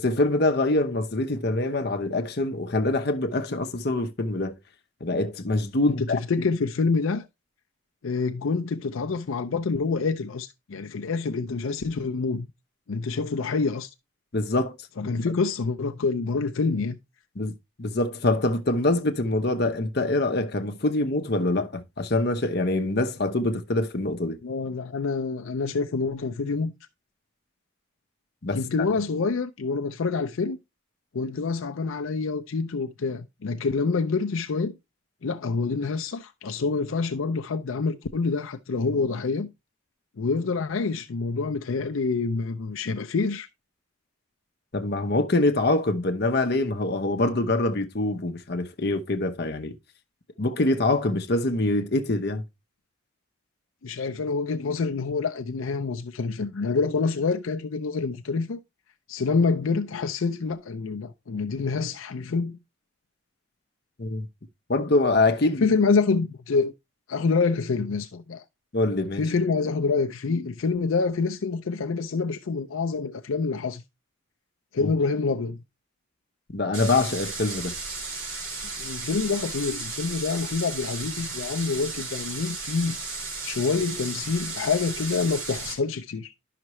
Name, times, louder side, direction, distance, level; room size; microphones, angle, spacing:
voice 1, 0.0-4.6 5.0-6.2 14.3-14.7 15.0-15.1 17.4-17.5 17.8-24.4 28.4-28.6 44.7-49.8 50.4-52.4 64.0-64.3 64.7-65.6 68.7-69.2 74.8-74.9 76.5-77.7, left 2 dB, 50° left, 0.8 m, -24 dB
voice 2, 5.9-7.2 8.0-12.5 12.9-13.9 15.0-17.0 24.4-26.7 28.5-30.6 31.1-34.7 35.2-39.5 40.2-43.5 53.8-58.6 59.1-62.6 65.6-66.7 67.1-68.4 69.1-73.8 74.7-75.6 78.8-83.0 83.4-86.3, left 4 dB, 75° left, 0.5 m, -27 dB
sound 1, 76.7-85.7, right 3 dB, 85° right, 3.6 m, -34 dB
11.0 x 5.8 x 3.0 m
head